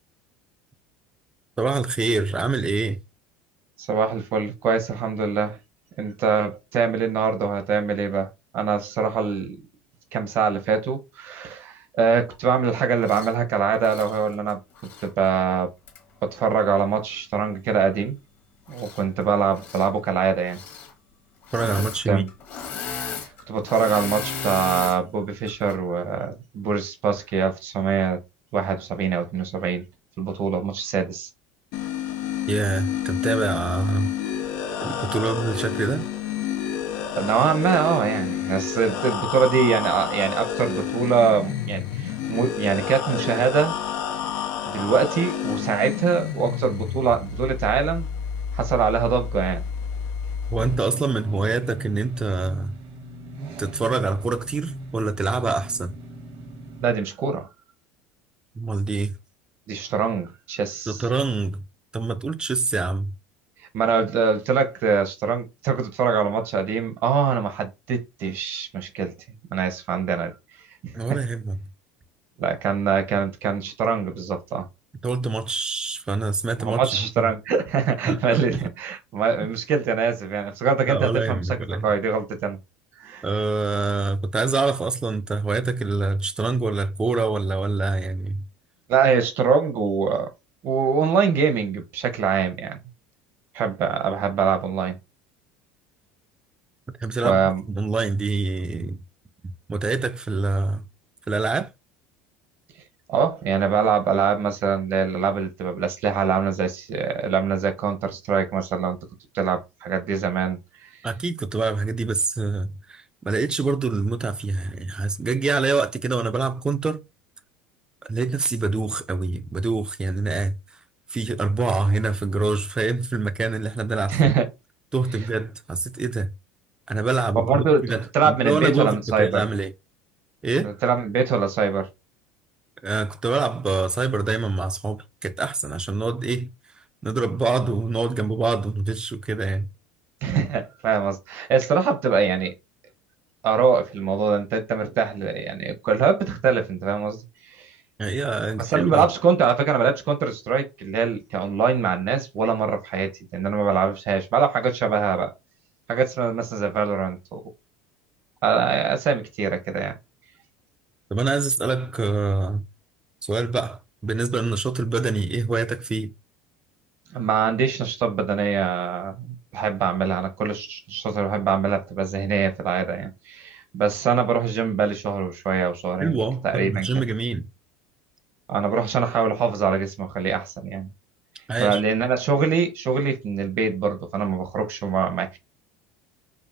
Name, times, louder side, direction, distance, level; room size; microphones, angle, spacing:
voice 1, 1.6-3.0 21.5-22.2 32.5-34.1 34.8-36.1 50.5-52.7 53.6-56.0 58.6-59.1 60.9-61.6 61.9-63.1 70.9-71.6 75.0-77.3 78.0-78.6 80.9-81.9 83.2-88.5 97.0-97.4 97.7-99.0 99.7-100.8 101.3-101.7 111.0-117.0 118.1-120.6 121.1-124.3 124.9-126.3 126.9-129.7 130.4-130.7 132.8-136.5 137.0-139.7 148.0-149.0 161.1-162.6 163.2-166.1 176.0-177.5 181.5-181.8, right 3 dB, 20° right, 0.5 m, -25 dB
voice 2, 3.8-5.6 6.0-9.6 10.1-14.6 15.0-15.7 16.2-18.2 18.7-20.6 22.1-22.3 23.2-28.2 28.5-29.8 30.2-31.3 37.2-43.8 44.7-48.1 48.5-49.6 56.8-57.5 59.7-61.0 63.7-69.1 69.5-70.3 70.8-71.0 72.4-74.7 76.6-81.4 81.8-82.6 83.0-83.2 88.9-90.3 90.6-92.8 93.5-94.9 97.2-97.6 103.1-109.0 109.3-110.6 124.1-124.5 127.4-127.8 128.1-129.5 130.6-131.9 140.2-142.5 143.4-147.2 147.6-147.7 148.6-155.3 155.9-157.4 158.4-159.9 167.1-176.2 176.4-177.0 178.5-180.9 181.6-185.4, right 6 dB, 55° right, 1.0 m, -23 dB
Engine / Mechanisms, 13.0-13.3 13.8-15.1 15.9-16.0 18.7-19.2 19.5-19.9 20.5-20.9 21.4-22.0 22.3-25.0 25.5-25.8, left 6 dB, 50° left, 1.3 m, -34 dB
sound 1, 31.7-50.7, left 9 dB, 70° left, 0.7 m, -29 dB
sound 2, 50.6-56.9, right 3 dB, 80° right, 1.7 m, -39 dB
5.2 x 2.4 x 2.7 m
supercardioid pair, 105°, 4 cm